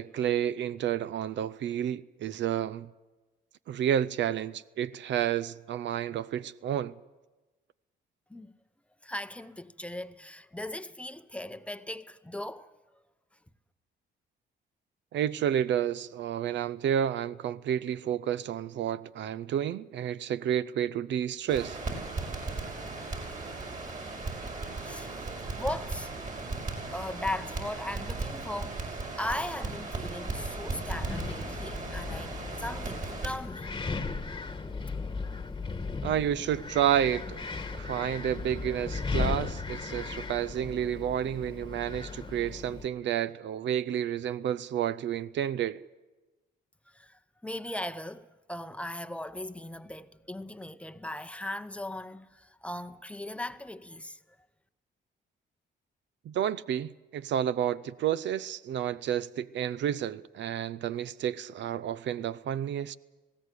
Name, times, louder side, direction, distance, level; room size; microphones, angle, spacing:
voice 1, 0.0-2.9 3.7-6.9 15.1-21.8 36.0-37.4 37.7-45.8 56.3-63.0, right 10 dB, 65° right, 0.5 m, -30 dB
voice 2, 9.0-12.7 24.8-25.3 25.6-26.1 26.9-33.7 46.9-54.2, left 1 dB, 5° left, 0.7 m, -38 dB
Crackle, 21.5-33.3, right 3 dB, 40° right, 5.8 m, -37 dB
Wind, 30.2-42.9, left 4 dB, 20° left, 1.3 m, -36 dB
19.0 x 17.0 x 8.2 m
cardioid pair, 90°, 20 cm